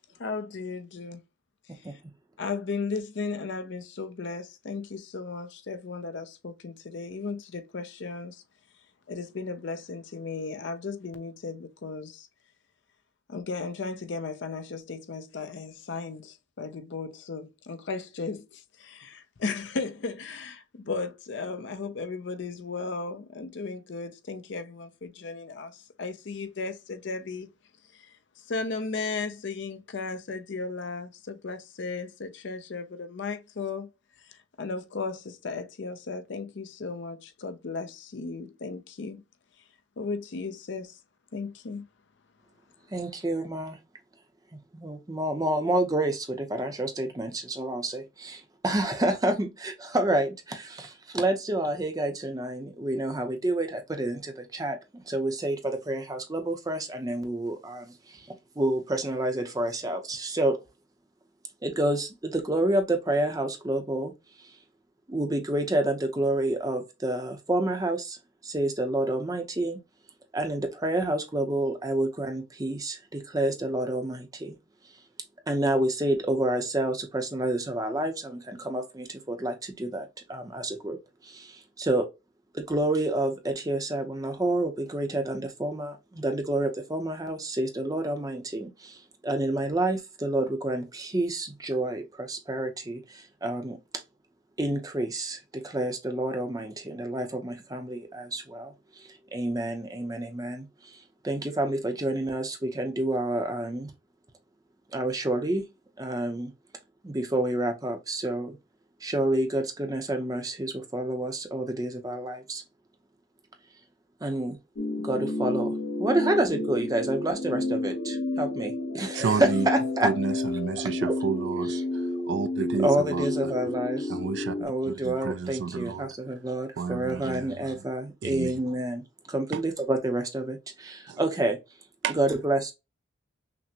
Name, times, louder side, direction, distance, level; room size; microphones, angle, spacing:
voice 1, 0.2-1.2 1.9-2.0 2.4-8.4 9.1-12.3 13.3-27.5 27.9-33.9 34.6-39.2 40.0-41.0 41.3-41.9, left 4 dB, 65° left, 0.5 m, -35 dB
voice 2, 42.9-43.8 44.7-60.6 61.6-64.1 64.4-64.6 65.1-68.2 68.4-69.8 70.3-74.6 75.5-82.1 82.5-94.0 94.6-103.9 104.9-105.7 106.0-106.5 107.0-108.6 109.0-112.6 114.2-114.6 114.9-120.1 120.8-121.2 122.8-124.1 124.6-131.6 132.1-132.7, right 1 dB, 20° right, 0.6 m, -29 dB
sound 1, 114.8-124.6, left 2 dB, 80° left, 0.9 m, -30 dB
voice 3, 119.1-119.7 120.0-121.8 122.3-123.3 124.1-124.6 124.9-126.1 126.8-127.8 128.2-128.5 129.5-129.6 131.1-131.2 132.0-132.2, right 6 dB, 60° right, 0.3 m, -31 dB
5.9 x 2.1 x 2.8 m
head